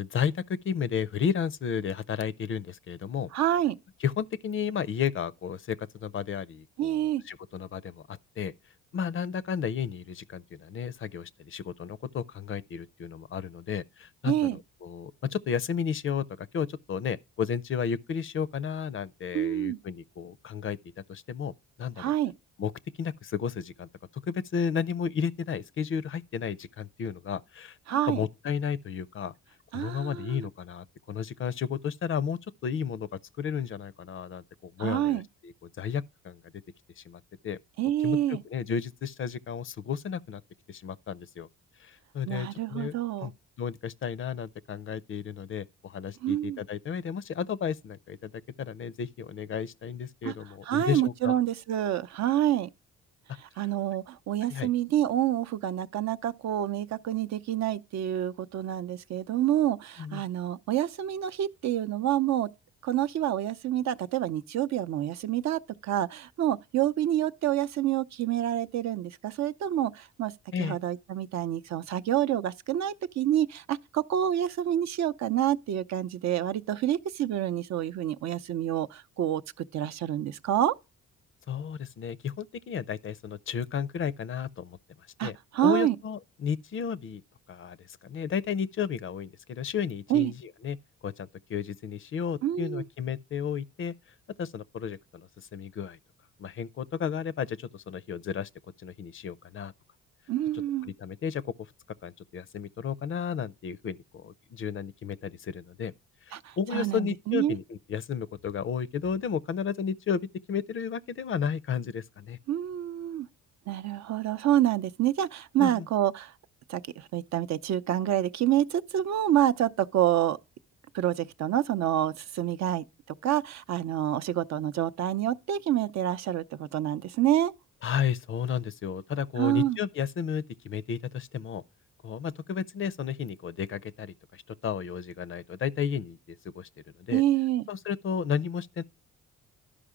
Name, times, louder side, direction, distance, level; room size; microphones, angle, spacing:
voice 1, 0.0-3.3 4.0-8.5 8.9-14.4 14.8-20.8 21.1-21.5 21.8-22.1 22.6-22.7 23.0-29.3 29.7-33.1 33.4-36.4 37.0-37.6 38.0-40.4 40.7-41.5 41.8-42.9 43.2-43.3 43.6-48.3 48.6-51.3 54.5-54.7 60.0-60.2 70.5-70.8 81.5-84.8 85.2-85.4 85.6-87.2 87.5-90.8 91.0-93.9 94.4-96.0 96.4-98.5 98.8-99.7 100.8-101.4 102.0-105.9 106.3-112.4 115.6-115.9 127.8-131.6 132.0-136.7 137.0-137.2 137.7-138.8, left 7 dB, 45° left, 0.5 m, -33 dB
voice 2, 3.3-3.8 6.8-7.2 14.2-14.6 19.3-19.8 22.0-22.3 27.9-28.2 29.7-30.5 34.8-35.2 37.8-38.4 42.3-43.3 46.2-46.6 50.2-50.3 50.7-52.7 53.3-62.5 62.8-70.3 70.6-80.7 85.2-86.0 90.1-90.3 92.4-92.8 100.3-100.9 106.3-107.6 112.5-113.3 113.7-116.3 116.7-120.4 120.9-122.8 123.2-127.5 129.4-129.8 137.1-137.6, right 12 dB, 65° right, 0.6 m, -27 dB
11.5 x 5.0 x 4.9 m
cardioid pair, 90°, 30 cm